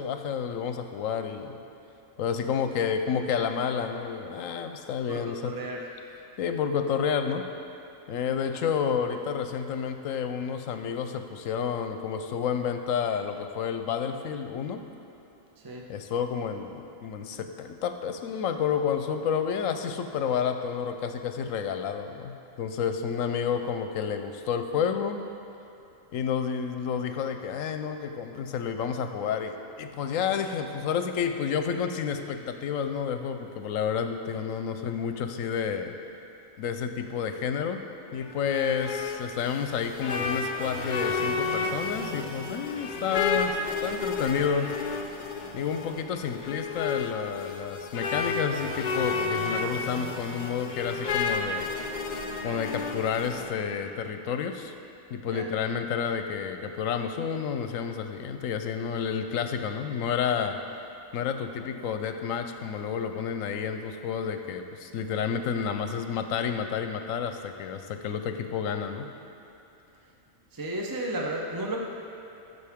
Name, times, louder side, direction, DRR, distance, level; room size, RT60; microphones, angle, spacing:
voice 1, 0.0-1.5 2.2-5.5 6.4-7.5 8.1-14.8 15.9-25.2 26.1-35.9 36.6-44.8 45.5-51.7 52.4-54.7 55.1-60.6 61.1-69.1, left 7 dB, 80° left, 7 dB, 1.0 m, -30 dB
voice 2, 5.1-5.9 15.6-15.9 55.2-55.5 70.5-71.8, right 1 dB, 25° right, -1 dB, 0.5 m, -33 dB
sound 1, 38.2-53.5, left 4 dB, 50° left, 0.6 m, -32 dB
14.5 x 6.7 x 3.5 m, 2.8 s
omnidirectional pair, 1.4 m